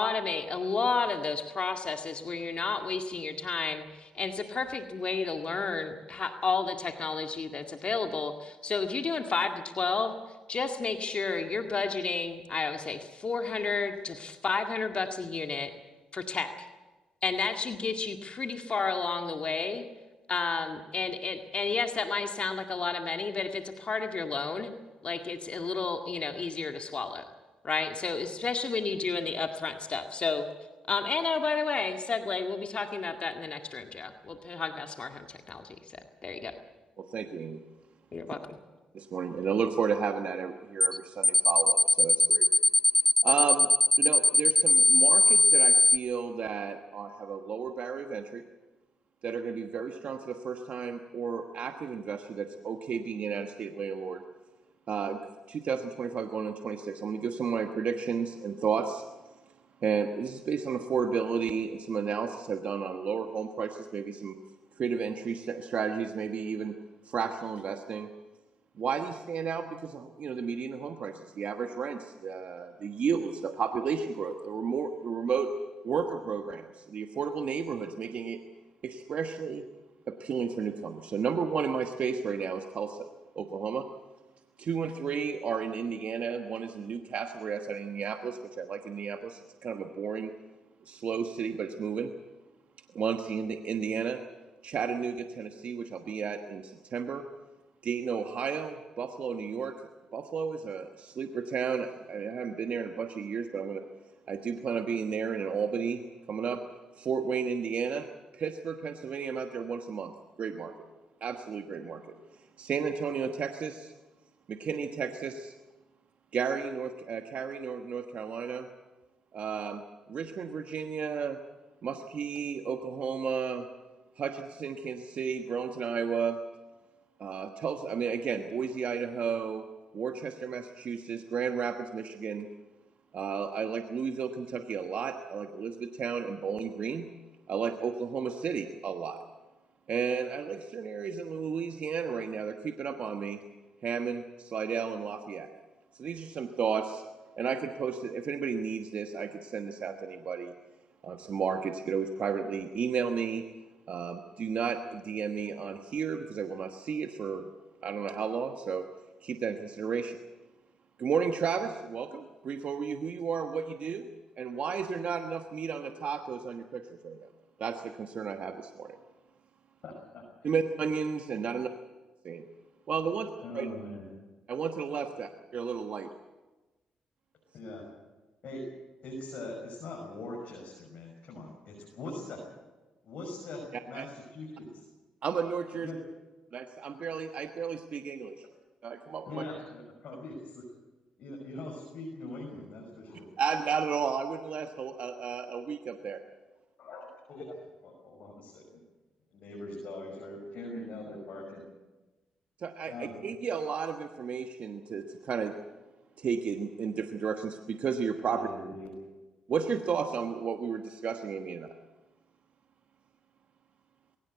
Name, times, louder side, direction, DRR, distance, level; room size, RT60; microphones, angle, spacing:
voice 1, 0.0-10.1 10.5-15.7 16.1-16.6 17.2-19.9 20.3-24.7 25.0-27.2 27.6-30.5 30.9-36.6 38.1-38.6, left 4 dB, 45° left, 5 dB, 2.0 m, -31 dB
voice 2, 37.0-37.6 38.9-42.5 43.2-43.7 44.0-48.4 49.2-54.2 54.9-55.2 55.5-59.0 59.8-64.4 64.8-66.8 67.0-68.1 68.8-75.5 75.8-78.4 78.8-79.6 80.1-83.1 83.3-83.9 84.6-90.3 90.8-92.1 92.9-94.2 94.6-97.2 97.8-99.8 100.1-103.8 104.3-106.0 106.3-106.6 107.0-108.1 108.3-110.1 110.4-110.9 111.2-112.2 112.6-113.9 114.5-115.5 116.3-118.7 119.3-119.8 120.1-121.4 121.8-123.7 124.2-126.4 127.2-129.6 129.9-132.5 133.1-137.1 137.5-139.2 139.9-143.4 143.8-145.5 145.9-147.0 147.4-150.5 151.0-153.5 153.9-157.5 157.8-158.9 159.2-160.2 161.0-164.1 164.4-167.3 167.6-169.0 170.4-171.7 172.2-172.5 172.9-173.3 173.5-173.7 174.5-176.1 183.9-184.0 185.2-185.9 186.5-188.4 188.8-189.4 193.4-196.2 202.6-202.9 203.2-205.5 206.2-208.4 209.5-211.7, right 6 dB, 60° right, 6 dB, 1.3 m, -33 dB
sound 1, 40.8-41.0 41.2-46.0, left 1 dB, 5° left, 0.9 m, -20 dB
voice 3, 169.8-170.5 173.4-174.1 177.5-177.8 178.4-178.6 179.0-182.5 183.0-184.8 185.8-186.0 189.2-190.6 191.2-193.3 196.8-197.6 197.8-198.8 199.3-201.6 202.9-203.2 208.3-208.9, left 2 dB, 70° left, -2 dB, 6.1 m, -42 dB
21.0 x 18.0 x 8.0 m, 1.2 s
supercardioid pair, 60°, 3 cm